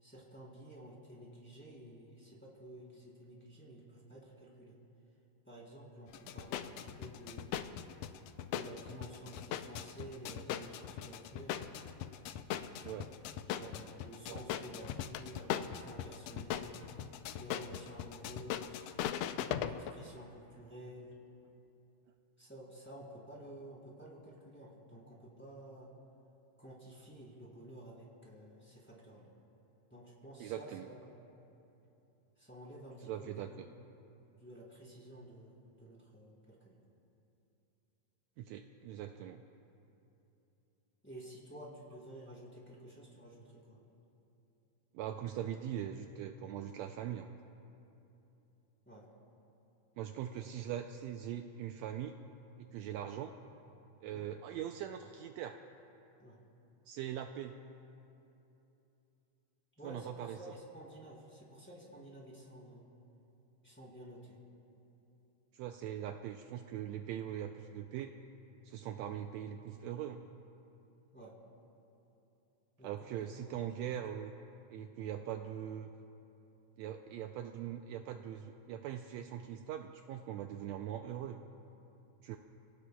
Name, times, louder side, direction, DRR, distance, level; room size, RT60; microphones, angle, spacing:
voice 1, 0.0-4.8 5.4-7.6 8.5-11.6 12.8-12.9 13.5-16.8 17.4-18.9 19.6-21.1 22.4-25.9 26.6-29.3 29.9-31.2 32.4-33.7 34.4-36.7 41.0-43.8 48.8-49.1 50.3-50.4 54.0-54.2 56.2-56.4 59.8-62.9 63.6-64.4 71.1-71.3 72.8-72.9 73.3-73.5, right 1 dB, 5° left, -5 dB, 2.9 m, -52 dB
sound 1, 6.1-19.9, left 10 dB, 80° left, 1.5 m, -40 dB
voice 2, 30.4-30.9 33.0-33.5 38.4-39.4 44.9-47.3 50.0-52.2 52.6-53.3 54.0-55.5 56.9-57.5 59.8-60.4 65.5-68.1 68.6-70.3 72.8-74.3 74.7-75.9 76.8-81.4 82.2-82.4, right 10 dB, 80° right, 5 dB, 1.7 m, -41 dB
30.0 x 17.5 x 2.3 m, 2.9 s
omnidirectional pair, 3.3 m